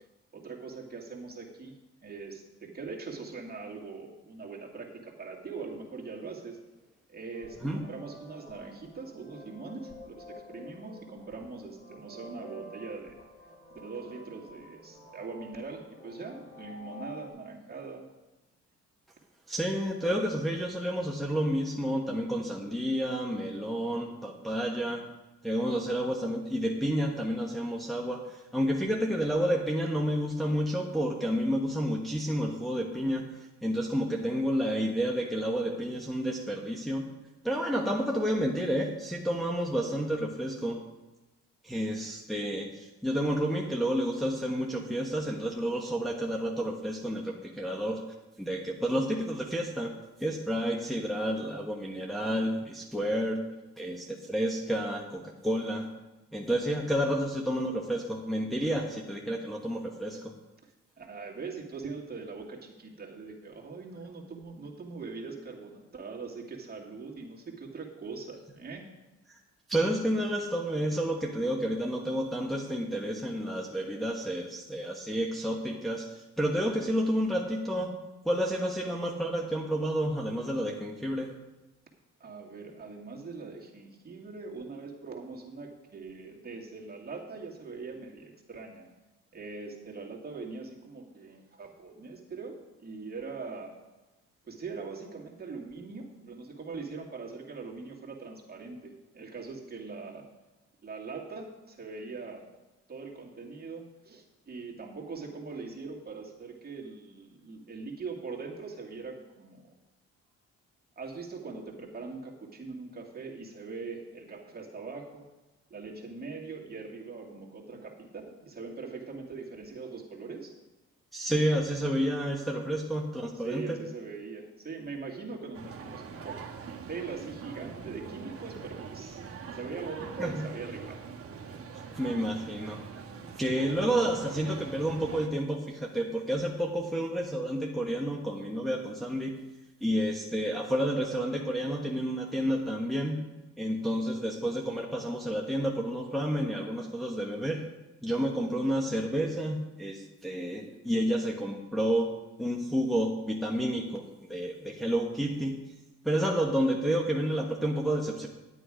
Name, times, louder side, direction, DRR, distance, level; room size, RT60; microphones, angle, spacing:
voice 1, 0.3-1.7 2.0-6.6 7.1-13.2 13.7-18.1 61.0-68.8 82.2-88.9 89.3-93.8 94.5-100.3 100.8-102.5 102.9-109.7 111.0-115.3 115.7-120.5 123.3-126.3 126.9-131.0, right 4 dB, 30° right, -1 dB, 2.4 m, -42 dB
sound 1, 7.3-17.3, equal, 30° left, 2.8 m, -49 dB
voice 2, 19.5-25.0 25.4-33.3 33.6-37.1 37.4-40.8 41.6-48.0 48.4-49.9 50.2-53.4 53.8-55.9 56.3-60.3 69.3-69.4 69.7-77.9 78.2-81.3 121.1-123.8 130.2-130.4 131.9-132.8 133.4-139.4 139.8-147.7 148.0-155.6 156.0-158.3, equal, ahead, -2 dB, 1.2 m, -30 dB
sound 2, 125.5-135.3, right 6 dB, 50° right, 1.3 m, -43 dB
10.0 x 8.9 x 5.0 m, 1.1 s
cardioid pair, 90°, 30 cm